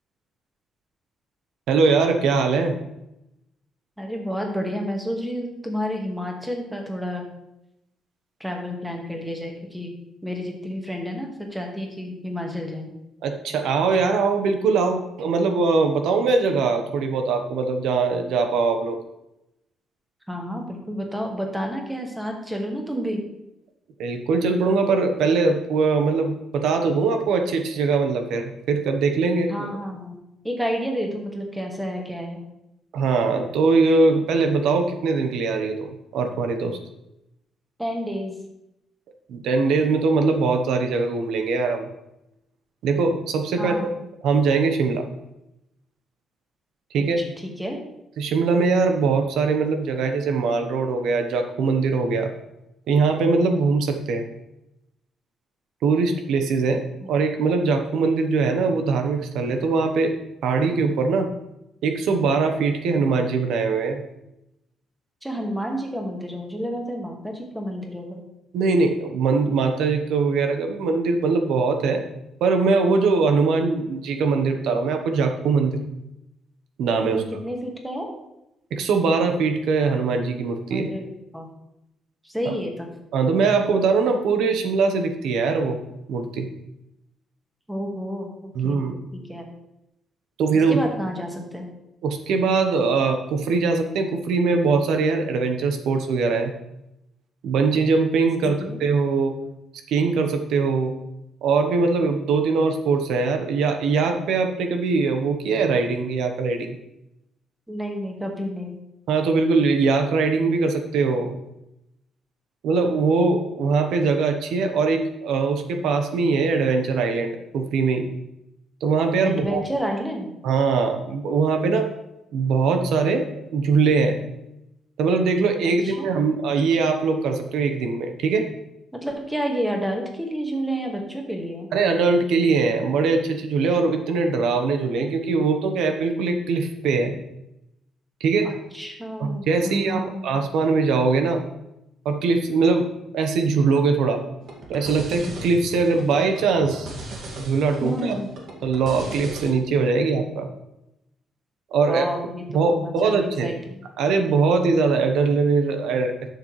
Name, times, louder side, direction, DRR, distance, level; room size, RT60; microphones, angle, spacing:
voice 1, 1.7-2.8 13.2-19.0 24.0-29.5 32.9-36.8 39.3-41.9 42.8-43.8 44.2-45.1 46.9-47.2 48.2-52.3 52.9-54.3 55.8-56.8 57.1-60.2 60.4-61.3 61.8-64.0 68.5-72.0 72.4-75.8 76.8-77.3 78.7-80.9 83.1-85.8 86.1-86.5 88.5-88.9 90.4-90.8 92.0-96.5 97.4-99.3 99.9-100.9 101.4-106.8 109.1-111.3 112.6-118.1 118.8-119.6 120.4-121.9 122.3-124.2 125.0-128.5 131.7-137.2 138.2-138.6 139.2-141.4 142.0-142.9 143.1-144.2 144.7-146.9 147.4-148.1 148.6-150.5 151.7-152.0 152.5-153.5 154.0-156.1, right 4 dB, 85° right, 6 dB, 1.0 m, -21 dB
voice 2, 4.0-7.3 8.4-9.9 10.2-12.9 20.3-23.2 29.5-30.2 30.4-32.4 37.8-38.4 43.6-44.0 47.2-47.8 57.0-57.1 65.2-68.2 77.1-78.1 80.7-81.5 82.2-82.9 87.7-88.8 89.1-89.5 90.7-91.7 98.4-98.8 107.7-108.8 119.2-120.3 125.6-126.1 129.0-131.7 138.4-140.3 147.8-148.3 151.9-153.8, equal, 5° right, 1 dB, 1.6 m, -30 dB
sound 1, 144.4-149.5, right 1 dB, 60° right, 2.0 m, -38 dB
11.5 x 6.7 x 3.2 m, 0.86 s
cardioid pair, 145°, 0 cm